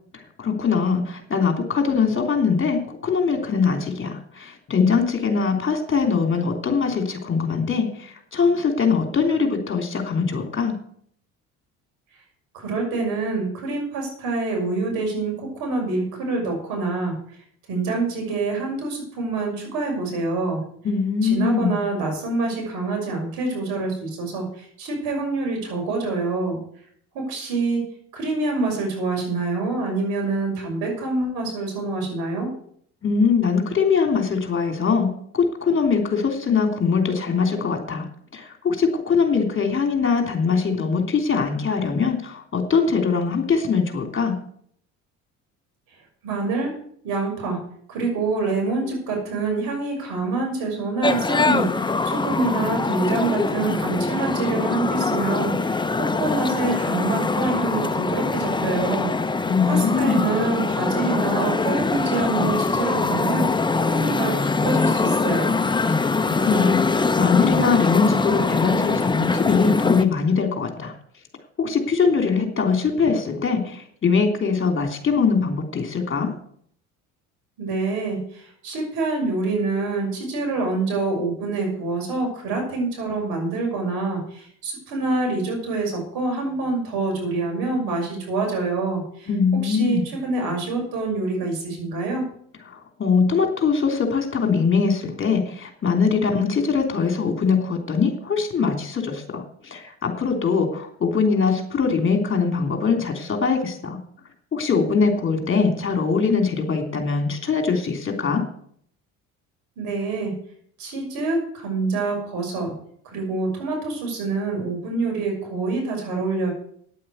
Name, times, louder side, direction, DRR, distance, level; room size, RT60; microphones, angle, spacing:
voice 1, 0.4-10.7 20.8-21.8 33.0-35.1 35.3-38.0 38.3-44.3 59.4-60.3 65.9-70.9 71.6-76.3 89.3-90.0 92.7-104.0 104.5-108.4, left 5 dB, 35° left, 5 dB, 3.2 m, -22 dB
voice 2, 12.5-17.1 17.7-20.6 21.2-26.6 27.1-27.8 28.1-32.5 46.2-46.7 47.0-47.6 47.9-59.1 59.6-65.5 77.6-89.3 89.6-92.3 109.8-110.4 110.8-112.7 113.0-116.5, right 3 dB, 75° right, 0 dB, 6.1 m, -26 dB
sound 1, 51.0-70.0, left 3 dB, 15° left, 0.9 m, -23 dB
9.8 x 8.5 x 8.1 m, 0.63 s
supercardioid pair, 75°, 35 cm